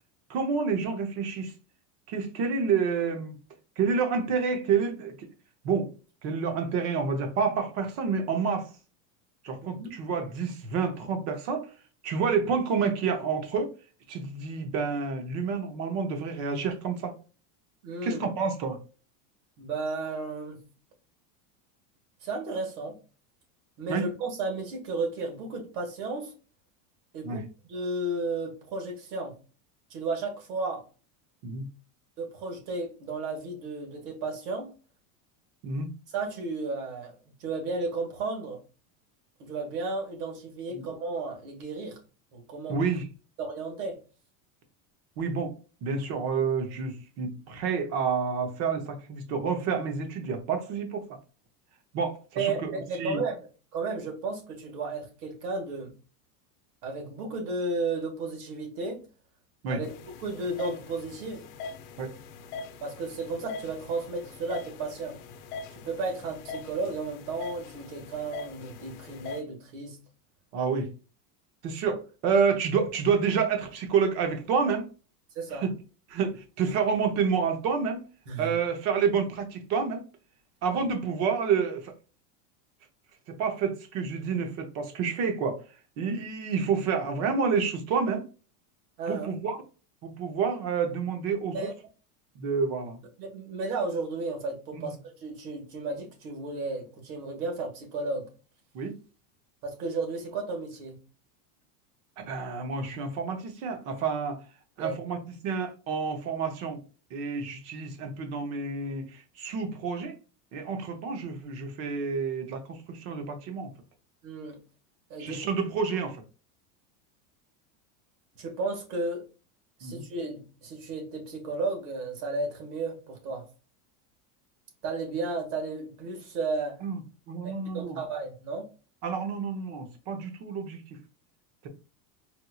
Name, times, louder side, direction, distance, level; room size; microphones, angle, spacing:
voice 1, 0.3-1.5 2.1-3.3 3.8-5.3 5.6-5.9 6.2-8.7 9.4-11.7 12.0-13.7 14.1-17.1 18.0-18.8 23.9-24.1 27.2-27.4 31.4-31.7 35.6-35.9 40.7-40.9 42.7-43.1 45.2-45.5 45.8-51.0 51.9-52.7 53.0-53.2 59.6-59.8 62.0-62.1 70.5-70.9 71.6-74.9 75.5-75.7 76.1-78.0 78.4-80.0 80.6-81.9 83.3-85.6 86.0-88.3 89.1-89.6 90.0-91.6 92.4-93.0 94.8-94.9 98.7-99.0 102.2-104.4 104.8-105.2 105.4-106.8 107.1-110.1 110.5-113.7 115.2-116.2 119.8-120.1 126.8-127.0 127.3-128.0 129.0-130.8, right 5 dB, 35° right, 0.6 m, -29 dB
voice 2, 17.8-18.2 19.6-20.6 22.2-23.0 23.8-26.3 27.1-29.3 29.9-30.8 32.2-34.7 36.1-38.6 39.4-42.0 42.3-42.8 43.4-44.0 52.3-53.5 53.7-55.9 56.8-59.0 59.7-61.5 62.8-65.2 65.7-70.0 75.3-75.6 78.3-78.5 80.7-80.9 89.0-89.3 91.5-91.7 93.2-98.3 99.6-101.0 104.8-105.0 114.2-114.6 115.1-115.5 118.4-119.2 119.8-123.4 124.8-126.8 127.4-128.7, right 3 dB, 75° right, 1.6 m, -33 dB
sound 1, 59.8-69.4, left 4 dB, 70° left, 0.7 m, -42 dB
4.3 x 2.6 x 2.3 m
supercardioid pair, 165°, 46 cm